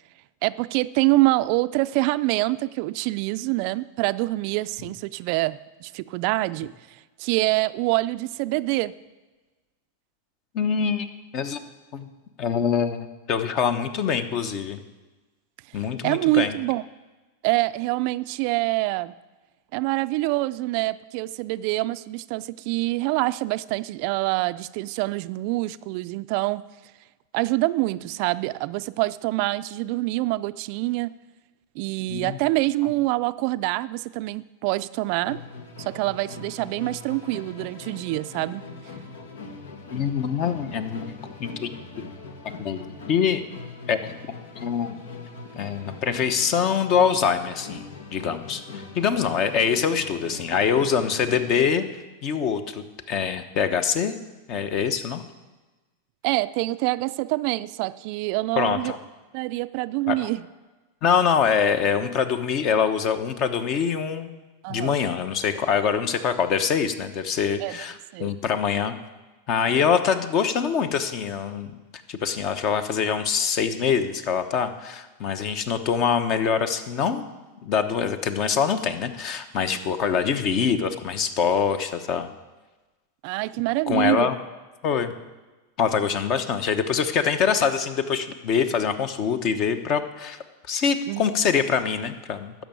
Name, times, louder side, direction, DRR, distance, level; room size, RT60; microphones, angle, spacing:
voice 1, 0.4-6.7 7.2-8.9 16.0-16.8 17.4-19.1 19.7-26.7 27.3-31.2 31.8-35.4 35.8-38.6 56.2-58.9 59.3-60.5 64.6-65.0 67.6-67.8 68.1-68.3 79.7-80.0 83.2-84.3 91.1-91.2, right 20 dB, 55° right, 14 dB, 0.3 m, -25 dB
voice 2, 10.5-11.1 11.3-11.6 11.9-12.1 12.4-14.8 15.7-16.6 32.1-32.4 32.8-32.9 39.9-41.1 41.4-41.8 42.6-43.4 43.9-44.0 44.6-44.9 45.5-54.2 54.5-55.2 58.6-59.0 60.1-60.2 61.0-64.3 64.7-68.9 69.5-71.8 72.1-77.3 77.6-82.3 83.9-84.4 84.8-85.1 85.8-90.4 90.7-92.5, left 7 dB, 45° left, 10 dB, 1.0 m, -24 dB
Musical instrument, 35.2-51.9, left 3 dB, 85° left, 1.5 m, -41 dB
12.0 x 6.2 x 9.1 m, 1.2 s
supercardioid pair, 130°, 0 cm